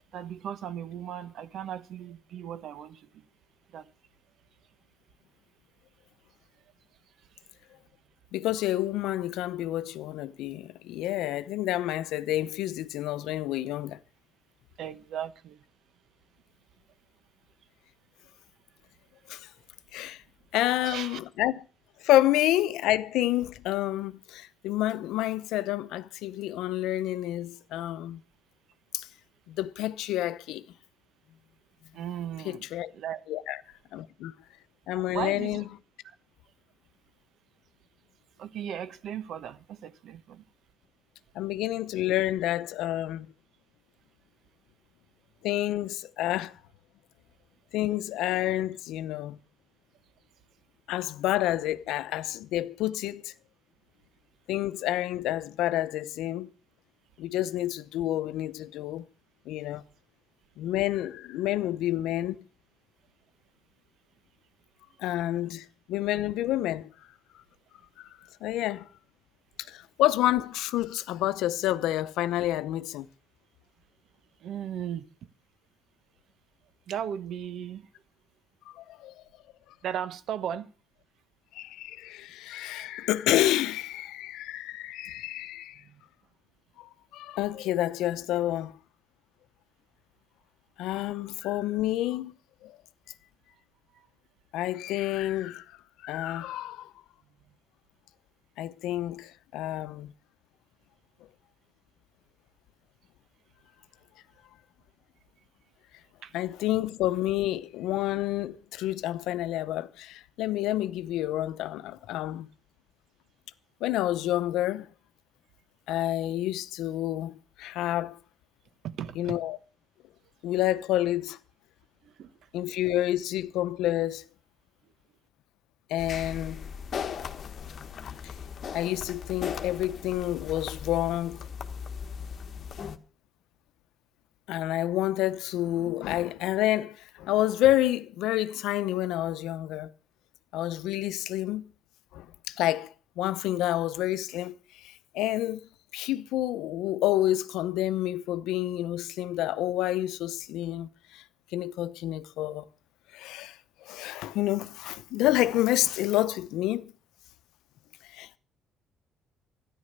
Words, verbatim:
that because I'm a woman, I can't actually be what I want to be. That Because you're a woman, you can't be what you want to be. Yeah, I think that mindset, they infused it in us when we were younger. exactly. Um, I- for me, I think um, the mi- mindset I'm actively unlearning is um, the patriarchy. Mm, Patriarchy. like Yeah, I'm, I'm why do you? learning. Okay, yeah. Explain further. Let's explain further. I'm beginning to learn that um, things are things aren't, you know, as bad as it as they put it. Things aren't as bad as they seem. We just need to do what we need to do. You know, men men will be men, and women will be women. So yeah. What's one truth about yourself that you're finally admitting? Mm, that would be that I'm stubborn. Okay, that you're stubborn. Um, for me, I think, uh, I think, um, I think for me, one truth I'm finally about. Let me let me give you a rundown. Um, when I was younger, I used to have, you know, will I call it inferiority complex, and I used to think everything was wrong, and I wanted to. I and then I was very very tiny when I was younger. I was really slim, like one finger. I was very slim, and people will always condemn me for being, you know, slim. That, oh, why are you so slim? Kiniko, kiniko. You know, that like messed a lot with me.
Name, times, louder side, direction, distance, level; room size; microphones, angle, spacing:
voice 1, 0.1-3.2 3.7-3.9 14.8-15.6 20.8-21.2 31.9-32.7 32.9-33.2 34.9-35.6 36.0-36.1 38.4-40.4 74.4-75.1 76.9-77.9 79.8-80.7 85.8-86.0 106.2-106.3 118.8-119.4 122.0-122.3 122.6-122.7, right 9 dB, 65° right, 1.1 m, -36 dB
voice 2, 8.3-14.0 19.3-19.5 19.9-20.2 20.5-21.6 22.0-28.2 28.9-29.1 29.5-30.7 32.4-32.9 33.3-33.6 33.9-34.3 34.9-35.6 41.3-43.3 45.4-46.6 47.7-49.4 50.9-53.3 54.5-56.5 57.2-59.0 59.5-59.8 60.6-62.4 65.0-66.9 68.0-68.1 68.4-68.9 69.6-73.1 78.7-79.1 81.5-85.8 86.8-88.7 90.8-92.3 92.6-92.8 94.5-96.9 98.6-100.1 106.3-112.5 113.8-114.9 115.9-118.2 119.2-119.6 120.4-121.4 122.5-124.2 125.9-126.7 128.2-128.3 128.7-131.5 134.5-139.9 140.5-141.6 142.1-145.7 145.9-151.2 151.5-152.7 153.1-156.9 158.0-158.4, left 14 dB, 85° left, 0.8 m, -29 dB
sound 1, 126.0-133.0, left 7 dB, 45° left, 1.4 m, -38 dB
13.0 x 10.5 x 6.7 m
cardioid pair, 120°, 0 cm